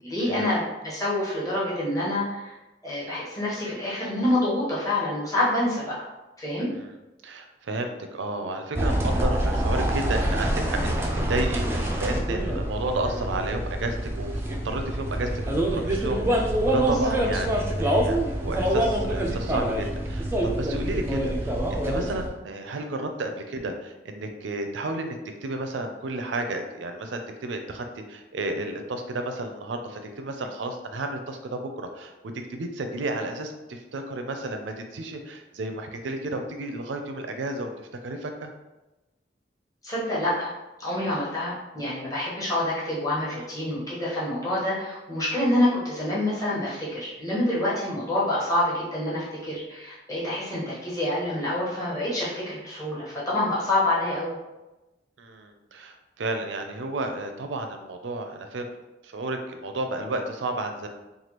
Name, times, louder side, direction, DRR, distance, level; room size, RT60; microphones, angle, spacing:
voice 1, 0.0-2.5 2.8-5.9 6.4-6.7 17.0-17.1 39.8-40.5 40.8-54.4, left 1 dB, 20° left, -8 dB, 1.0 m, -27 dB
voice 2, 7.2-11.0 11.3-25.2 25.4-32.1 32.5-37.7 38.0-38.5 55.2-58.7 59.0-60.9, right 2 dB, 85° right, 6 dB, 0.4 m, -32 dB
sound 1, 8.7-22.3, right 1 dB, 15° right, 0.3 m, -26 dB
3.3 x 2.3 x 2.9 m, 1.0 s
head